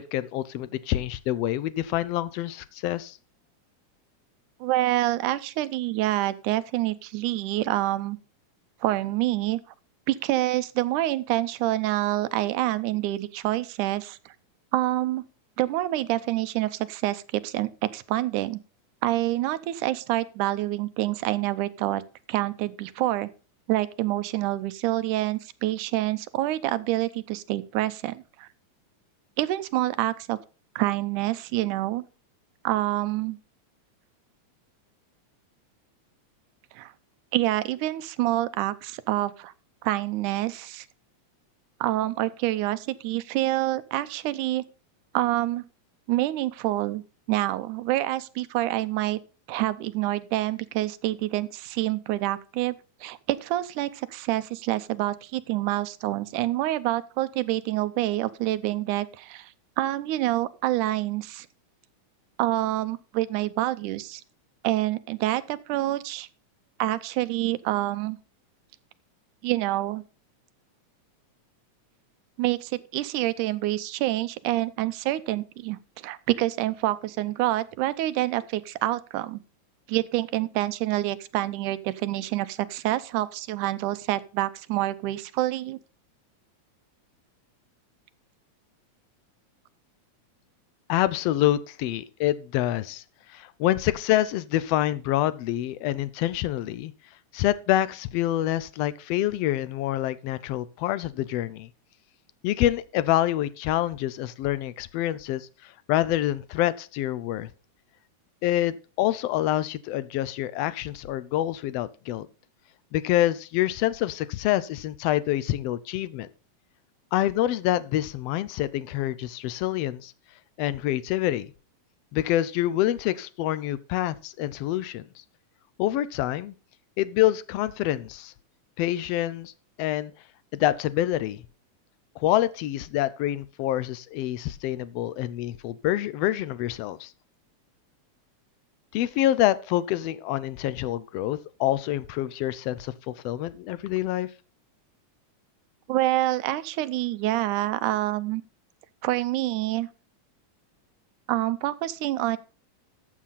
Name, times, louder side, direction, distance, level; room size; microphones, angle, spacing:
voice 1, 0.0-3.2 90.9-93.0 93.3-96.9 97.3-101.7 102.4-107.5 108.4-112.3 112.9-116.3 117.1-120.1 120.6-121.5 122.1-125.1 125.8-126.5 127.0-128.3 128.8-129.5 129.8-130.1 130.5-131.4 132.2-137.1 138.9-144.3, left 14 dB, 85° left, 1.4 m, -26 dB
voice 2, 4.6-8.2 8.8-9.6 10.1-14.2 14.7-15.2 15.6-18.6 19.0-22.0 22.3-23.3 23.7-28.5 29.4-30.4 30.8-32.0 32.6-33.4 36.8-36.9 37.3-39.5 39.8-40.9 41.8-44.6 45.1-45.6 46.1-47.0 47.3-49.2 49.5-59.5 59.8-61.5 62.4-64.2 64.6-66.3 66.8-68.2 69.4-70.0 72.4-79.4 79.9-85.8 145.9-148.4 149.0-149.9 151.3-152.4, right 16 dB, 90° right, 2.2 m, -27 dB
13.0 x 7.3 x 4.1 m
omnidirectional pair, 3.5 m